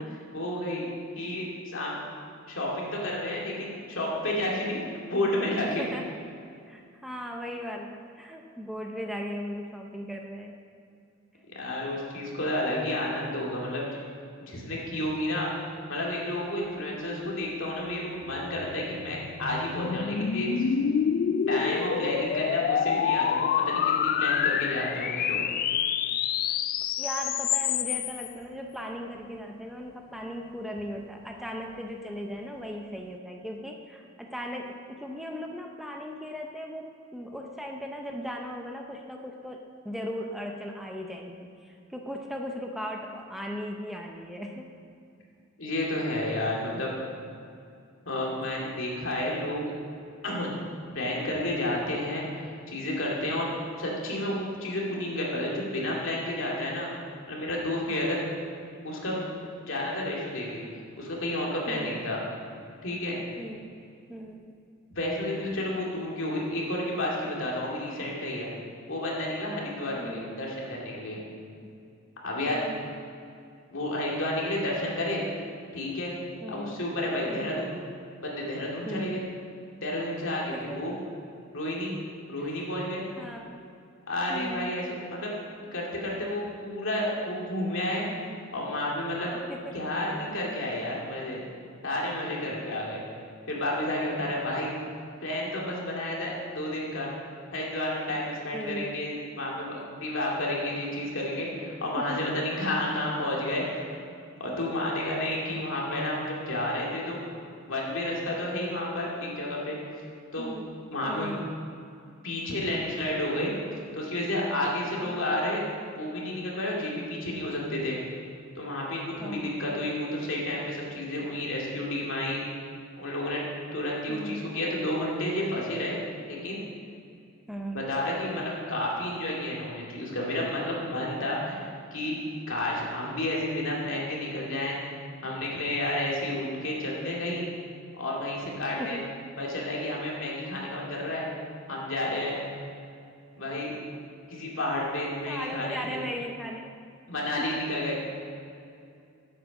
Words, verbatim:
वो हो गई कि शॉपिंग तो करते हैं लेकिन शॉप पे जाके नहीं, बोट में जाके। हाँ वही बात, बोट पे जाके हम लोग शॉपिंग कर रहे हैं। यार उस चीज को अलग ही आनंद होगा, मतलब ज- जिसने की होगी ना। मतलब इन लोगों को, इन्फ्लुएंसर्स को देखता हूँ ना, मेरे मन करता है कि मैं आज ही पहुंच जाऊं, लेकिन ये टाइम और प्लानिंग करना मुझसे भी नहीं आती। वो पता नहीं कितनी प्लान करके जाते होंगे लोग। यार पता है, मुझे ऐसा लगता है ना, जो प्लानिंग करके जाते हैं ना उनका प्लानिंग पूरा नहीं होता, अचानक से जो चले जाए ना वही सही होता है। क्योंकि अचानक, क्योंकि हम लोग ना प्लानिंग किए रहते हैं, वो उस टाइम पे ना जब जाना होगा ना, कुछ ना कुछ तो जरूर अड़चन आ ही जाएगी, कि कुछ ना कुछ रुकावट आनी ही आनी है। ये तो है यार, मतलब अ, मैंने देखा है लोग प्लान करके जाते हैं, चीजें करते हैं, और सच्ची में वो चीजें पूरी नहीं कर पाते। जो बिना प्लान के जाता है ना, मतलब मेरा दोस्त गया था, उसका जाना था वैष्णो देवी, उसका कहीं और का हम्म। प्लानिंग था। ठीक है। हम्म। हम्म। वैष्णो देवी तो चलो वो दूर की हो गई, एक और की पास की बताता हूँ, अभी रिसेंट का ही है। वो बंदा निकला हरिद्वार के लिए हम्म। दर्शन करने के लिए। अब यार हम्म। वो हरिद्वार निकले, दर्शन करे, ठीक है। अब हम्म। उससे ऊपर है भाई हम्म। देहरादून, बंदे देहरादून चले हम्म। गए। देहरादून से आगे फिर वो रोहिणी, रोहिणी पहुंच गए। हाँ। अरे हम्म। भाई ऐसे मतलब करते करते वो पूरा वो घूमे आए। और वहां पे मतलब क्या नहीं करके आए यार, मजे, सारे मजे करके आ गए। फिर वापस आके बता रहा है भाई, प्लान तो बस बनाया था दो दिन का, हरिद्वार में टाइम स्पेंड हम्म। करेंगे, वहां पे भक्ति भाव करेंगे, ये चीज करेंगे, और वहां से पता नहीं कहाँ कहाँ पहुंच गए। और तू मानेगा नहीं कि वहां पे ना हम जब जा रहे थे तो वन वे रास्ता तो है ही वहां पर एक जगह पे। तो हम्म। वहां पे हम्म। पीछे लैंडस्लाइड हो गई, तो उसकी वजह से आगे से लोग आ रहे, वो भी नहीं निकल पा रहे, और ये भी पीछे नहीं हो सकते थे। तो वहां पे इनको थोड़ी हम्म। दिक्कत हुई। वो तो सही टाइम पे सब चीजें हुई, रेस्क्यू टीम आई, उन लोगों ने तुरंत ही उस चीज हम्म। को किया। तो दो घंटे ये फंसे रहे, लेकिन हम्म। बता रहा कि मतलब काफी इंजॉय किया इन्होंने चीज का। मेरा मतलब मन था कि काश हम भी ऐसे बिना प्लान के निकल जाएं। हम निकले यार ऐसे ही उठ के चलते हैं कहीं, और वहीं से काट दें। पता चला है कि हमें मैगी खाने का मन कर रहा है, हम जा रहे हैं भाई किसी पहाड़ पे मैगी पहाड़ पे खाने जा के रहे हैं लिए, मैगी खाने। मनाली निकल गए।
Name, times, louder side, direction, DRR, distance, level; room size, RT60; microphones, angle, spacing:
voice 1, 0.1-0.9 1.1-2.0 2.5-4.8 5.1-5.8 11.5-14.0 14.4-15.5 15.9-20.5 21.5-25.4 45.6-46.9 48.1-49.7 50.2-50.5 50.9-53.5 53.8-56.9 57.3-58.2 58.8-59.3 59.7-60.6 61.0-62.2 62.8-63.2 64.9-68.5 68.9-71.2 72.2-72.6 73.7-75.2 75.7-76.1 76.5-77.7 78.2-79.2 79.8-80.9 81.5-82.0 82.3-83.0 84.1-84.8 85.1-85.3 85.7-88.1 88.5-89.3 89.7-91.4 91.8-93.0 93.5-94.8 95.2-97.1 97.5-104.0 104.4-107.2 107.6-109.8 110.3-110.5 110.9-111.3 112.2-113.5 113.9-115.6 116.0-118.0 118.5-122.4 123.0-123.4 123.7-126.0 126.3-126.6 127.7-132.2 132.5-134.8 135.2-137.5 137.9-139.0 139.4-141.3 141.7-142.4 143.4-143.7 144.3-146.0 147.1-148.0, left 1 dB, 70° left, -3 dB, 2.3 m, -31 dB
voice 2, 5.8-6.2 6.7-10.6 11.3-11.4 22.0-22.2 26.5-26.6 27.0-44.7 57.9-58.2 61.7-62.0 63.4-63.8 64.1-64.6 70.0-70.3 71.6-71.8 72.4-72.9 76.4-76.8 77.3-77.6 78.8-79.3 80.5-80.8 82.4-82.6 83.2-83.6 84.3-84.8 89.5-89.8 94.4-94.6 98.5-99.0 102.0-102.3 110.4-110.8 111.1-111.5 115.0-115.3 119.2-119.8 124.1-124.5 127.5-127.8 138.8-139.1 145.1-146.8 147.4-147.6, equal, ahead, 1 dB, 0.6 m, -38 dB
sound 1, 18.6-28.3, left 8 dB, 45° left, 0.3 m, -27 dB
8.4 x 7.8 x 6.0 m, 2.4 s
head